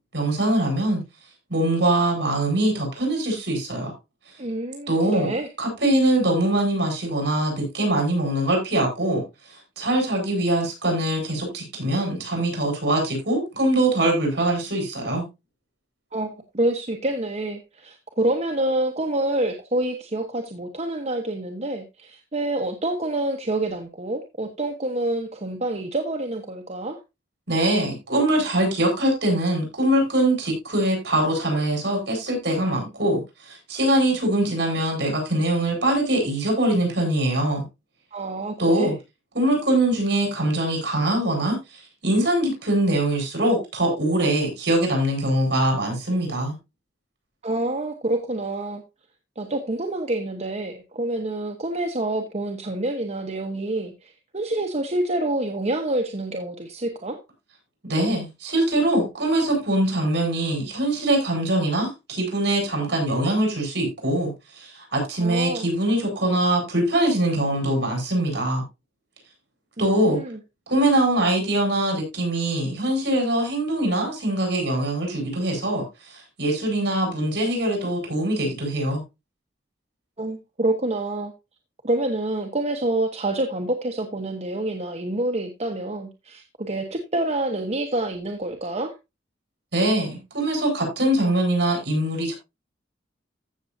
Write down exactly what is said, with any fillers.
명상을 하면 몸과 마음이 더 편해질 수 있어요. 음, 또 그래. 카페인을 너무 많이 마시거나 늦게 많이 먹는 걸 피하고 잘 자기 위한 습관을 계속 지키면 잠이 더 좋아지고 꿈도 덜 불편할 수 있어요. 어, 그럴 수 있겠네. 그러면은 꿈을 거의 기억하지 못하는 날도 있는데, 왜 어떤 꿈은 기억에 남고, 어떤 꿈은 금방 잊어버리는 걸까? 네, 꿈을 잘 기억할 때는 꿈을 꾼 직후에 바로 잠에서 깼을 때가 많고, 시간이 조금 지나면 뇌가 그 내용을 빠르게 잊어버리는 편이에요. 아, 또, 그래? 꿈을 꾸는 중에 감정이 강하거나 인상 깊은 내용일수록 더 오래 기억에 남는 경우가 많습니다. 아, 그렇구나. 나 또 궁금한 게 있는데, 그러면은 꿈에서 본 장면이나 내용이 현실에서 실제로 영향을 주는 경우도 있을까? 네, 실제로 꿈에서 본 장면이 현실의 감정이나 기분에 잠깐 영향을 줄 수 있고, 아침에 아, 기분이 좋거나 불편해지는 경험도 많습니다. 또, 음. 꿈에 나온 아이디어나 느낌이 현실에서 행동이나 생각에 영향을 주기도 해서 예술이나 문제 해결에도 도움이 되기도 해요. 어, 그렇구나. 그러면은 꿈에서 자주 반복해서 보는 내용이나 인물이 있다면 그게 특별한 의미가 있는 걸까? 네, 꿈에서 같은 장면이나 인물이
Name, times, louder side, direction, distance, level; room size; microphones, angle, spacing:
voice 1, 0.1-1.0 1.5-3.9 4.9-5.3 5.6-9.2 9.8-15.2 27.5-37.6 38.6-38.9 39.3-46.5 57.8-68.6 69.8-70.2 70.7-75.8 76.1-79.0 89.7-92.3, right 1 dB, 60° right, 7.2 m, -23 dB
voice 2, 4.4-5.5 16.1-27.0 38.1-38.9 47.4-48.8 49.4-57.2 65.2-65.7 69.8-70.4 80.2-81.3 81.8-88.9, right 1 dB, 35° right, 1.2 m, -27 dB
15.0 x 7.0 x 2.7 m
head